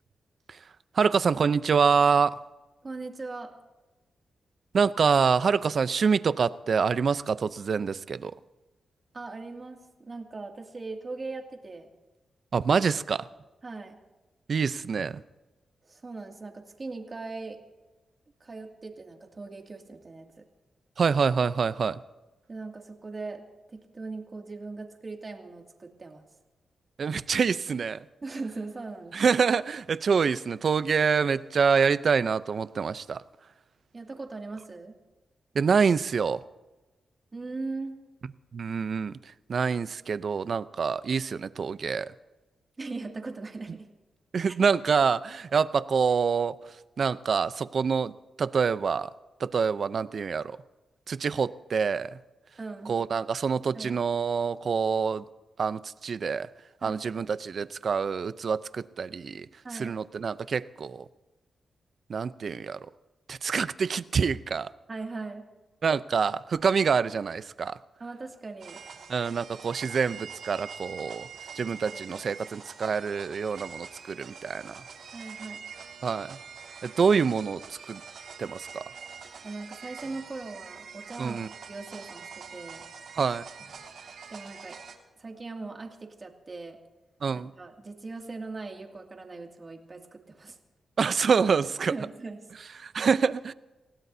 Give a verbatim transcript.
はるかさん、こんにちは。こんにちは。なんか、はるかさん、趣味とかってありますか？突然ですけど。あ、あります。なんか私、陶芸やってて、あ、マジっすか？はい。いいっすね。そうなんです。なんか月にかい通ってて、なんか陶芸教室みたいなやつ。はいはいはいはいはで、なんかそこで適当にこう自分が作りたいものを作ってます。い。え、めっちゃいいっすね。そうそうなんです。え、超いいっすね。陶芸めっちゃやりたいなと思ってました。やったことあります？え、ないんすよ。うーん。うん、ないんすけど、なんか、いいっすよね、陶芸。やったことないのに。なんか、やっぱこう、なんか、そこの、例えば、例えば、なんていうんやろ。土掘って、うん。こう、なんかその土地はい。の、こう、あの土で、あの自はい。分たちで使う器作ったりするはい。のってなんか結構、なんていうんやろ。哲学的っていうか、はいはい。なんか深みがあるじゃないですか。あ、確かに。うん、なんかこう自然物からこう、自分たちの生活に使えるようなものを作るみたいな。はいはい。はい。え、どういうものを作ってますか？あ、なんか最初の頃はお茶碗をうんうん。大量生産してて、はい。でもなんか最近はもう飽きてきちゃって、なんうん。か実用性のないよくわからない器をいっぱい作ってます。あ、そうなんですか。そうです。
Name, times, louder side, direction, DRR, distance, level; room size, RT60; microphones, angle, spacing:
voice 1, 0.9-2.4 4.7-8.3 12.5-13.3 14.5-15.2 21.0-22.0 27.0-28.1 29.1-33.2 35.5-36.4 38.5-42.1 44.3-46.6 47.0-48.1 48.4-49.1 49.4-50.6 51.1-52.2 52.9-55.2 55.6-56.5 56.8-59.5 59.7-61.1 62.1-62.8 63.3-64.7 65.8-67.8 69.1-71.3 71.5-74.7 76.0-76.4 76.8-78.0 78.4-78.8 81.2-81.5 83.1-83.4 87.2-87.5 91.0-91.9 92.8-93.5, right 6 dB, 55° right, 14 dB, 0.6 m, -26 dB
voice 2, 2.8-3.5 9.1-11.9 13.6-13.9 15.8-17.6 18.4-20.4 22.5-23.4 23.7-26.3 28.2-29.2 33.9-34.9 37.3-38.0 42.8-43.9 44.4-44.6 52.6-52.9 53.7-53.9 56.8-57.3 59.6-60.0 64.9-65.5 68.0-68.8 71.8-72.5 75.1-75.6 79.4-81.4 81.7-82.8 84.3-84.8 85.2-86.8 87.3-90.6 91.8-92.5, right 3 dB, 35° right, 2 dB, 2.4 m, -39 dB
sound 1, 68.6-84.9, right 6 dB, 80° right, 3.1 m, -45 dB
28.5 x 16.5 x 2.8 m, 1.1 s
cardioid pair, 105°, 0 cm